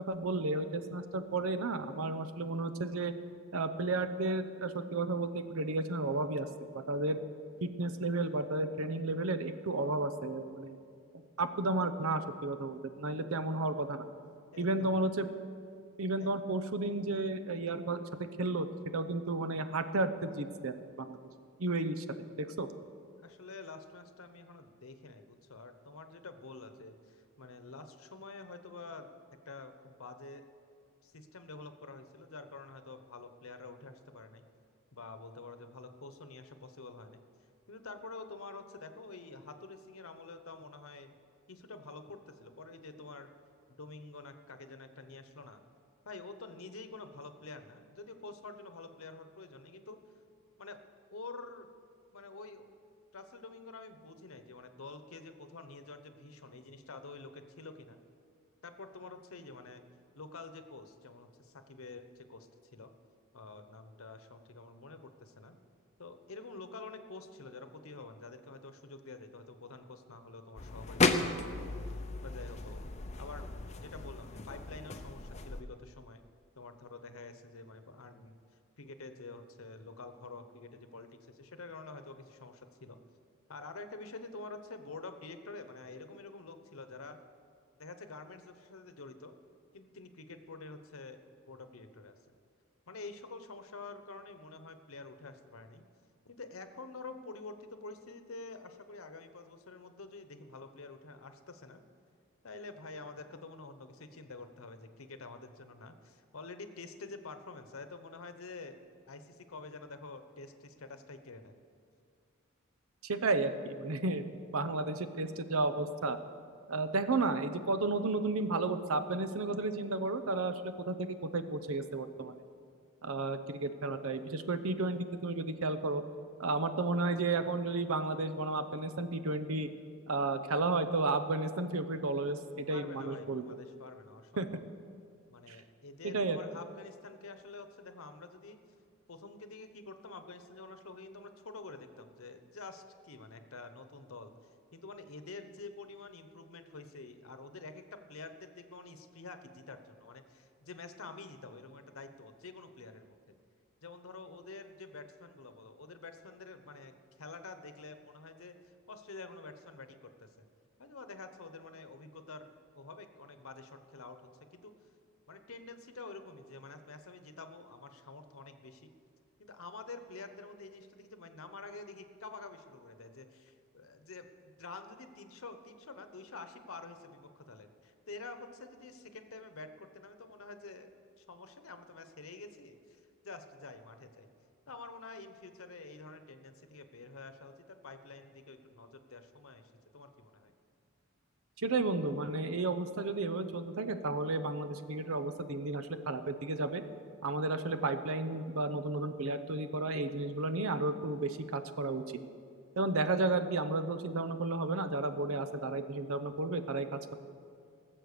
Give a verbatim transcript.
কথা বললে, ওই টেস্ট ম্যাচটার পরে না আমার আসলে মনে হচ্ছে যে প্লেয়ারদের সত্যি কথা বলতে একটু ডেডিকেশনের অভাবই আছে, বা তাদের ফিটনেস লেভেল বা তাদের ট্রেনিং লেভেলের একটু অভাব আছে, মানে আপ টু দা মার্ক না সত্যি কথা বলতে, নাইলে তো এমন হওয়ার কথা না। ইভেন তোমার হচ্ছে ইভেন তোমার পরশুদিন যে ইয়ার সাথে খেললো সেটাও কিন্তু মানে হাঁটতে হাঁটতে জিতছে বাংলাদেশ ইউএইর সাথে, দেখছো? আসলে লাস্ট ম্যাচটা আমি এখনো দেখি নাই বুঝছো। আর তোমার যেটা বল আছে, মানে লাস্ট সময়ে হয়তোবা একটা খুব বাজে সিস্টেম ডেভেলপ করা হয়েছিল, যার কারণে হয়তো ভালো প্লেয়াররা উঠে আসতে পারে নাই, বা বলতে পারো যে ভালো কোচও নিয়ে আসা পসিবল হয় নাই। কিন্তু তারপরেও তোমার হচ্ছে দেখো ওই হাতুড়ি সিং এর আমলে তাও মনে হয় কিছুটা ভালো করতেছিল। পরে এই যে তোমার ডোমিঙ্গো না কাকে যেন একটা নিয়ে আসলো না, ভাই ও তো নিজেই কোনো ভালো প্লেয়ার না, যদিও কোচ হওয়ার জন্য ভালো প্লেয়ার হওয়ার প্রয়োজন নেই, কিন্তু মানে ওর মানে ওই রাসেল ডোমিঙ্গোর আমি বুঝি নাই যে মানে দলকে যে কোথাও নিয়ে যাওয়ার যে ভীষণ, এই জিনিসটা আদৌ ওই লোকের ছিল কিনা। তারপর তোমার হচ্ছে এই যে মানে লোকাল যে কোচ, যেমন হচ্ছে সাকিবের যে কোচটা ছিল, আহ, নামটা সঠিক আমার মনে পড়তেছে না। তো এরকম লোকাল অনেক কোচ ছিল যারা প্রতিভাবান, যাদেরকে হয়তো সুযোগ দেওয়া যেত, হয়তো প্রধান কোচ না হলেও তোমার সহকারী বা যাই হোক। আবার যেটা বললাম পাইপ লাইনের সমস্যা ছিল বিগত সময়, তোমার ধরো দেখা গেছে যে মানে ক্রিকেটে যে হচ্ছে লোকাল ঘরোয়া ক্রিকেটে যে পলিটিক্স আছে সেটার কারণে হয়তো কিছু সমস্যা ছিল। আর আরো একটা বিষয় যে তোমার হচ্ছে বোর্ড অফ ডিরেক্টরে মানে এরকম এরকম লোক ছিল যারা দেখা যাচ্ছে গার্মেন্টস ব্যবসার সাথে জড়িত, কিন্তু তিনি ক্রিকেট বোর্ডের হচ্ছে বোর্ড অফ ডিরেক্টরে আছে। মানে এই সকল সমস্যার কারণে মনে হয় প্লেয়ার উঠে আসতে পারেনি। কিন্তু এখন ধরো পরিবর্তিত পরিস্থিতিতে আশা করি আগামী পাঁচ বছরের মধ্যেও যদি দেখি ভালো প্লেয়ার উঠে আসতেছে না, তাইলে ভাই আমাদেরকে তো মনে হয় অন্য কিছুই চিন্তা করতে হবে, যে ক্রিকেট আমাদের জন্য না। অলরেডি টেস্টে যে পারফরমেন্স, তাই তো মনে হয় যে আইসিসি কবে যেন দেখো টেস্ট স্ট্যাটাসটাই কেড়ে নেয়। সেটাই আর কি, মানে বাংলাদেশের টেস্টের যা অবস্থা, আহ, দেখো না এই যে কত নতুন নতুন টিম ভালো করছে। আফগানিস্তানের কথাটা চিন্তা করো, তারা আসলে কোথা থেকে কোথায় পৌঁছে গেছে বর্তমানে ক্রিকেট খেলাটাই, বিশেষ করে টি টোয়েন্টিতে তুমি যদি খেয়াল করো। আহ, আমার তো মনে হয় যে এখন যদি বাংলাদেশ বনাম আফগানিস্তান টি টোয়েন্টি খেলা হয়, তো আফগানিস্তান ফেভারিট অলওয়েজ, এটাই পারবে না মানুষ ভাই, বলবে। বাংলাদেশ পারবে না, অসম্ভব। মানে এদের এটাই আর তোমার কি। আফগানিস্তানকে আসলে হচ্ছে দেখো, আমরা যদি প্রথমকে দিকে কি করতাম, আফগানিস্তান যখন আসলে ওকে কিন্তু আমরা ছোট করে দেখতাম যে জাস্ট কি মানে একটা নতুন দল। কিন্তু মানে এদের যে পরিমাণ ইমপ্রুভমেন্ট হয়েছে, আর ওদের এক একটা প্লেয়ারদের দেখবো মানে স্পৃহা কি জিতার জন্য, মানে যে ম্যাচটা আমি জিতাবো এরকম একটা দায়িত্ব যে কোনো প্লেয়ারের মধ্যে। যেমন ধরো ওদের যে ব্যাটসম্যান গুলো বলো, ওদের ব্যাটসম্যানদের মানে খেলাটা দেখলে মনে হয় যে অস্ট্রেলিয়ার কোনো ব্যাটসম্যান ব্যাটিং করতেছে, হয়তো বা দেখা যাচ্ছে ওদের মানে অভিজ্ঞতার অভাবে অনেক বাজে শট খেলে আউট হচ্ছে, কিন্তু মানে টেন্ডেন্সিটা ওইরকমই যে মানে ম্যাচ আমি জিতাবো, আমার সামর্থ্য অনেক বেশি। কিন্তু আমাদের প্লেয়ারদের মধ্যে এই জিনিসটা দেখি যে মানে নামার আগে দেখি কাপাকাপি শুরু করে দেয়, যে যে রান যদি তিনশো তিনশো না দুইশো আশি পার হয়েছে বিপক্ষ দলের, তো এরা হচ্ছে যদি সেকেন্ড টাইমে ব্যাট করতে নামে তো মনে হয় যে সমস্যা নেই, আমরা তো ম্যাচ হেরেই গেছি, জাস্ট যাই মাঠে যাই। তো আমার মনে হয় ইন ফিউচারে এই ধরনের টেন্ডেন্সি থেকে বের হয়ে আসা উচিত, আর পাইপলাইন দিকে একটু নজর দেওয়ার সময় এসেছে। তোমার কি মনে হয়? সেটাই বন্ধু, মানে এই অবস্থা যদি এভাবে চলতে থাকে তাহলে বাংলাদেশ ক্রিকেটের অবস্থা দিন দিন আসলে খারাপের দিকে যাবে। আমাদের আসলে পাইপলাইন বা নতুন নতুন প্লেয়ার তৈরি করা, এই জিনিসগুলো নিয়ে আরো একটু বেশি কাজ করা উচিত। এবং দেখা যাক আর কি, আমরা তো চিন্তা ভাবনা করলে হবে না, যারা বোর্ডে আছে তারাই তো চিন্তা ভাবনা করবে, তারাই কাজ করবে।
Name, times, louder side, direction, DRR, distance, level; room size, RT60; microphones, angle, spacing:
voice 1, 0.0-3.1 3.5-7.2 7.6-10.8 11.1-14.0 14.6-15.3 16.0-18.0 18.4-18.7 18.9-21.2 21.6-22.0 22.4-22.7 113.0-114.2 114.5-116.2 116.7-120.6 120.9-122.3 123.0-126.0 126.4-129.7 130.1-133.4 134.4-134.5 135.5-135.6 136.0-136.4 191.6-196.8 197.2-202.0 202.8-207.1, right 2 dB, 90° right, 10 dB, 0.8 m, -33 dB
voice 2, 14.5-15.0 16.2-16.3 23.2-29.1 29.5-30.4 31.0-34.4 34.9-37.2 37.7-41.2 41.5-43.3 43.8-45.6 46.0-50.0 50.6-50.8 51.1-51.7 52.1-52.7 53.1-58.0 58.6-59.8 60.1-62.9 63.3-65.6 66.0-71.8 72.2-72.8 73.2-73.5 73.8-76.2 76.6-78.4 78.8-83.0 83.5-87.2 87.8-89.3 89.7-91.2 91.5-92.1 92.9-95.8 96.2-101.8 102.4-108.8 109.1-111.5 132.7-134.6 135.3-138.6 139.1-144.3 144.7-153.2 153.8-158.6 158.9-160.3 160.8-164.7 165.3-168.9 169.4-174.3 174.6-180.9 181.2-182.8 183.2-184.3 184.7-190.5, left 3 dB, 85° left, 9 dB, 0.9 m, -48 dB
sound 1, 70.6-75.6, left 3 dB, 30° left, 0.6 m, -35 dB
19.0 x 7.5 x 6.7 m, 2.2 s
head